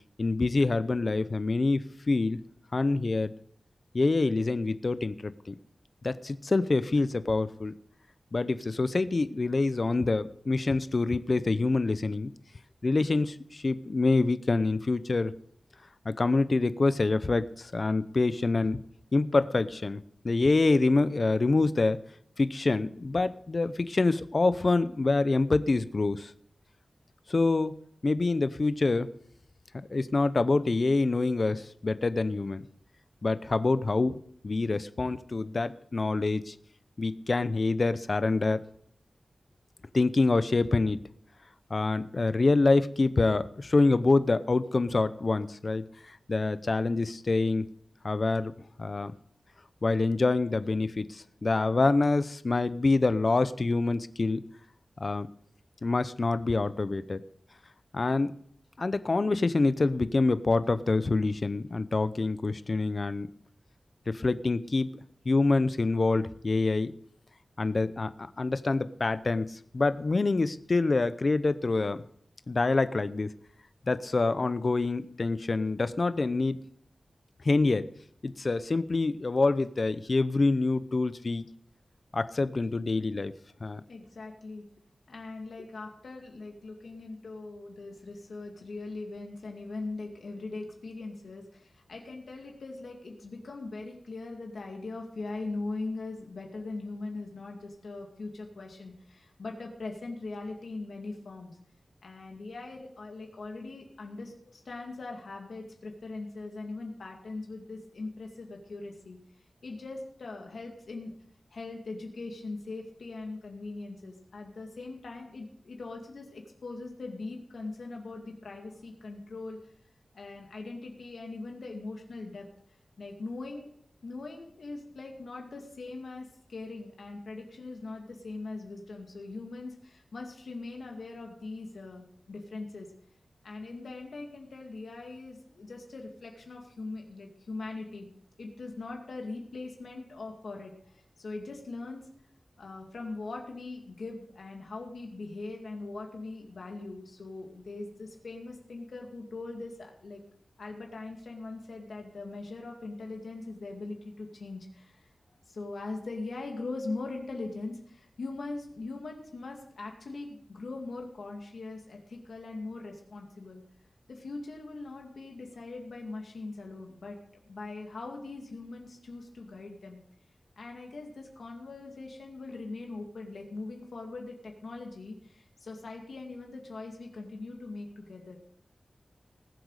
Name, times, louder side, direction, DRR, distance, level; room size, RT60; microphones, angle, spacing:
voice 1, 0.2-2.4 2.7-3.3 3.9-5.6 6.0-7.7 8.3-12.3 12.8-15.3 16.0-18.8 19.1-22.0 22.4-26.3 27.3-27.7 28.0-29.1 29.9-32.7 33.2-34.2 34.4-36.6 37.0-38.6 39.9-41.0 41.7-47.6 48.0-48.5 48.8-49.1 49.8-54.4 55.0-55.3 55.8-57.2 57.9-58.3 58.8-63.3 64.1-64.9 65.3-66.9 67.6-72.0 72.5-73.3 73.9-76.6 77.4-77.9 78.2-81.5 82.1-83.3 83.6-83.8, left 3 dB, 50° left, 14 dB, 0.7 m, -26 dB
voice 2, 83.9-84.7 85.1-101.6 102.0-109.2 109.6-111.1 111.5-119.7 120.1-122.5 123.0-123.7 124.0-132.9 133.4-138.1 138.4-142.1 142.6-150.2 150.6-155.1 155.5-163.6 164.1-167.2 167.4-170.0 170.6-178.4, left 3 dB, 85° left, 1 dB, 2.3 m, -41 dB
19.5 x 7.8 x 4.9 m, 0.64 s
wide cardioid pair, 90°, 0 cm